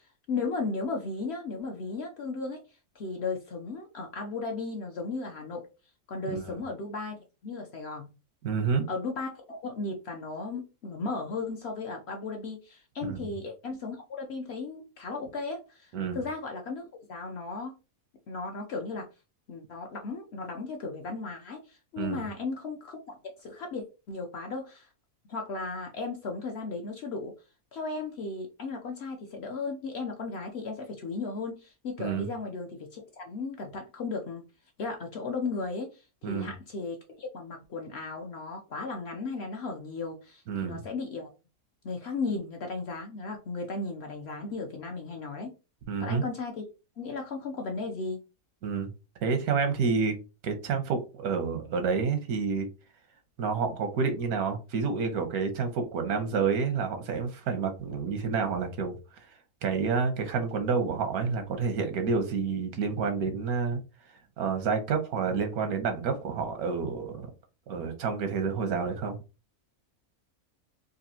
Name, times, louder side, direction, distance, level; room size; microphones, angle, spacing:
voice 1, 0.0-2.6 2.9-5.6 6.1-7.2 7.4-8.1 8.9-17.7 18.3-19.1 19.5-24.9 25.3-27.3 27.7-34.4 34.8-41.3 41.8-45.5 46.0-46.6 47.0-48.2, left 3 dB, 60° left, 0.7 m, -35 dB
voice 2, 8.4-8.9 13.0-13.3 15.9-16.2 22.0-22.2 32.0-32.3 36.2-36.5 40.5-40.8 45.9-46.2 48.6-48.9 49.2-50.2 50.4-52.7 53.4-58.9 59.6-63.8 64.4-67.3 67.7-69.2, right 5 dB, 85° right, 1.3 m, -29 dB
4.0 x 2.5 x 2.7 m
omnidirectional pair, 1.6 m